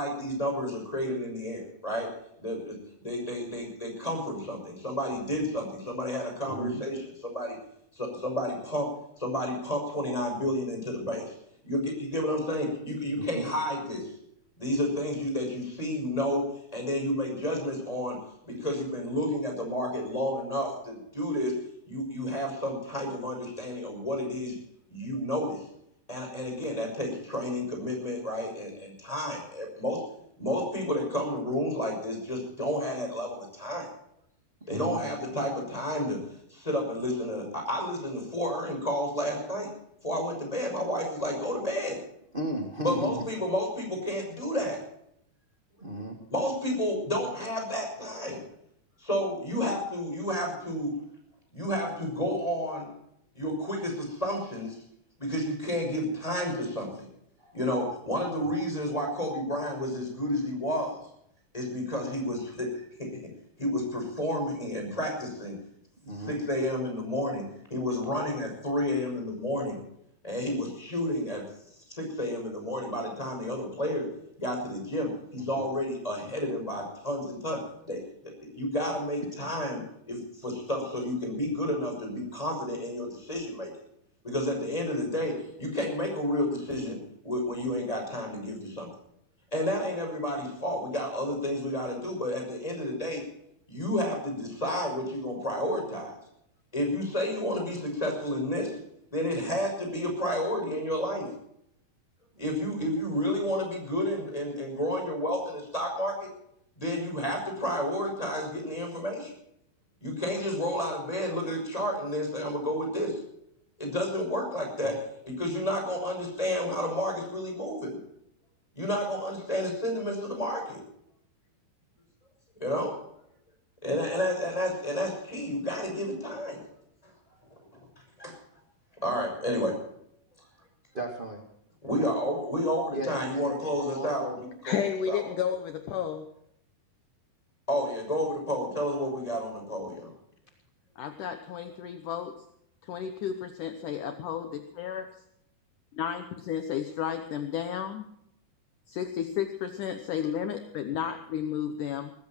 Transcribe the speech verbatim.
like these numbers are created in the air, right? They, they, they, they, they come from something. Somebody did something. Somebody had a conversation. Somebody so, somebody pumped somebody pumped twenty-nine billion dollars into the bank. You get, you get what I'm saying? You, you can't hide this. These are things you, that you see, you know, and then you make judgments on because you've been looking at the market long enough to do this. You, you have some type of understanding of what it is you notice. And, and again, that takes training, commitment, right, and, and time. Most most people that come to rooms like this just don't have that level of time. They don't have the type of time to sit up and listen to. I, I listened to four earning calls last night before I went to bed. My wife was like, "Go to bed." Mm-hmm. But most people, most people can't do that. Mm-hmm. Most people don't have that time. So you have to, you have to, you have to go on your quickest assumptions because you can't give time to something. You know, one of the reasons why Kobe Bryant was as good as he was is because he was he was performing and practicing mm-hmm. six a.m. in the morning. He was running at three a.m. in the morning, and he was shooting at six a.m. in the morning. By the time the other players got to the gym, he's already ahead of them by tons and tons. They, you got to make time if, for stuff so you can be good enough to be confident in your decision making. Because at the end of the day, you can't make a real decision when you ain't got time to give to something. And that ain't everybody's fault. We got other things we got to do. But at the end of the day, you have to decide what you're going to prioritize. If you say you want to be successful in this, then it has to be a priority in your life. If you if you really want to be good in, in, in growing your wealth in the stock market, then you have to prioritize getting the information. You can't just roll out of bed, look at a chart, and then say, I'm going to go with this. It doesn't work like that because you're not going to understand how the market's really moving. You're not going to understand the sentiments of the market. You know? And, and, that's, and, that's, and that's key. You got to give it time. All right. Anyway. Definitely. We are over, we over the yeah. time. You want to close this out? Hey, we didn't go over the poll. Oh, yeah. Go over the poll. Tell us what we got on the poll, yo. I've got twenty-three votes. twenty-two percent say uphold the tariffs. nine percent say strike them down. sixty-six percent say limit but not remove them.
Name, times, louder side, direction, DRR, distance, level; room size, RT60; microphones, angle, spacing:
voice 1, 0.0-2.1 2.4-7.0 7.2-7.6 7.9-8.9 9.2-11.3 11.6-14.1 14.6-18.2 18.5-21.5 21.9-24.6 24.9-25.6 26.1-30.0 30.4-33.9 34.7-36.2 36.5-39.7 40.0-42.0 42.8-44.8 46.3-48.4 49.0-51.0 51.5-52.9 53.3-54.8 55.2-57.1 57.5-61.0 61.5-63.3 63.6-65.6 66.3-69.8 70.2-71.5 71.9-74.1 74.4-78.0 78.4-83.7 84.2-87.0 87.2-88.9 89.5-93.2 93.7-96.2 96.7-98.8 99.1-101.3 102.4-106.3 106.8-109.3 110.0-113.2 113.8-118.0 118.7-120.8 122.6-123.0 123.8-126.6 128.2-128.4 129.0-129.8 131.8-134.3 134.6-135.2 137.7-140.1, left 1 dB, 10° left, 3 dB, 5.9 m, -31 dB
voice 2, 6.5-6.8 13.1-13.5 34.7-35.0 42.3-43.3 45.8-46.2 57.4-57.6 58.4-58.5 66.0-66.4 75.4-75.6 114.8-114.9 130.9-131.4 132.9-134.4, right 1 dB, 25° right, 2 dB, 1.1 m, -35 dB
voice 3, 134.6-136.3 141.0-142.4 142.8-145.1 145.9-148.0 148.9-152.1, left 9 dB, 70° left, 8 dB, 2.2 m, -32 dB
20.0 x 15.5 x 4.5 m, 0.73 s
omnidirectional pair, 4.5 m